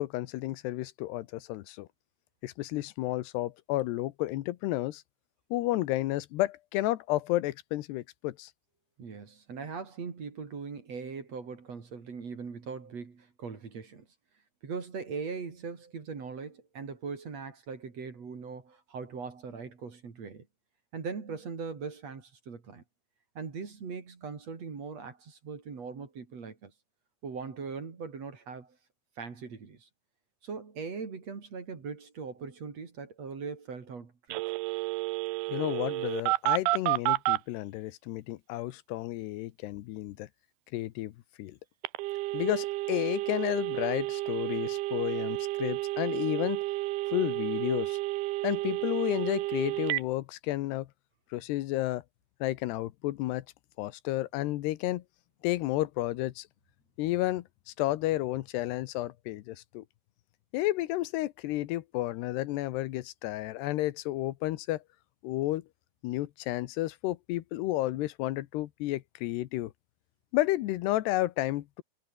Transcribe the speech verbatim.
consulting service to others also, especially small shops or local entrepreneurs who want guidance but cannot afford expensive experts. Yes, and I have seen people doing A I-powered consulting even without big qualifications. Because the A I itself gives the knowledge and the person acts like a guide who know how to ask the right question to A I and then present the best answers to the client. And this makes consulting more accessible to normal people like us who want to earn but do not have fancy degrees. So A I becomes like a bridge to opportunities that earlier felt out of reach. You know what, brother? I think many people underestimating how strong A I can be in the creative field. Because A I can help write stories, poems, scripts, and even full videos. And people who enjoy creative works can now proceed uh, like an output much faster, and they can take more projects, even start their own channels or pages too. A I becomes a creative partner that never gets tired, and it opens a whole new chances for people who always wanted to be a creative, but it did not have time to.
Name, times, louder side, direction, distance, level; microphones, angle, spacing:
voice 1, 0.0-1.9 2.4-5.0 5.5-8.5 35.5-40.3 40.7-41.1 41.4-41.6 42.3-46.6 47.1-48.0 48.4-50.9 51.3-52.0 52.4-53.4 53.8-55.0 55.4-56.5 57.0-59.8 60.5-64.8 65.2-65.6 66.0-69.7 70.3-71.8, left 16 dB, 90° left, 3.1 m, -31 dB
voice 2, 9.0-14.1 14.6-20.5 20.9-22.8 23.4-26.7 27.2-28.8 29.2-29.9 30.4-34.4, right 5 dB, 40° right, 4.1 m, -40 dB
Telephone, 34.3-37.4 41.8-50.0, right 19 dB, 80° right, 2.7 m, -31 dB
omnidirectional pair, 4.7 m